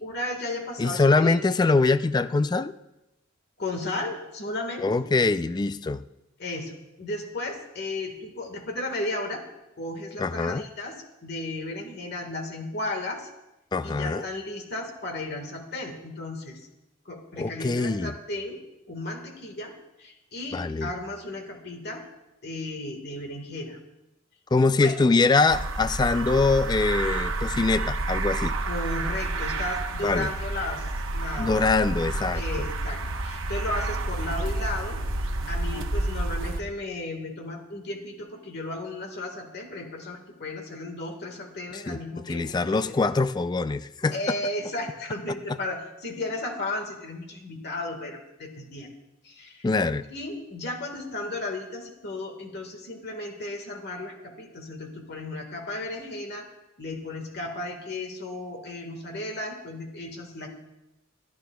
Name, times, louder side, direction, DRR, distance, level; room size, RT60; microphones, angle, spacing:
voice 1, 0.0-1.3 3.6-5.0 6.4-9.4 9.8-11.0 11.2-13.3 13.8-16.7 17.0-18.6 18.9-19.7 20.0-22.0 22.4-23.8 24.8-25.1 28.7-31.5 32.3-35.0 35.5-43.0 44.1-48.9 49.2-49.7 50.1-56.5 56.8-60.5, left 2 dB, 55° left, 4 dB, 1.6 m, -34 dB
voice 2, 0.8-2.8 4.8-6.0 10.2-10.6 13.7-14.3 17.4-18.1 20.5-20.9 24.5-28.6 30.0-30.3 31.4-32.4 41.7-44.2 49.6-50.1, left 3 dB, 20° left, 13 dB, 0.3 m, -23 dB
sound 1, 25.5-36.6, right 2 dB, 70° right, 1.0 m, -29 dB
26.0 x 12.0 x 2.3 m, 0.95 s
head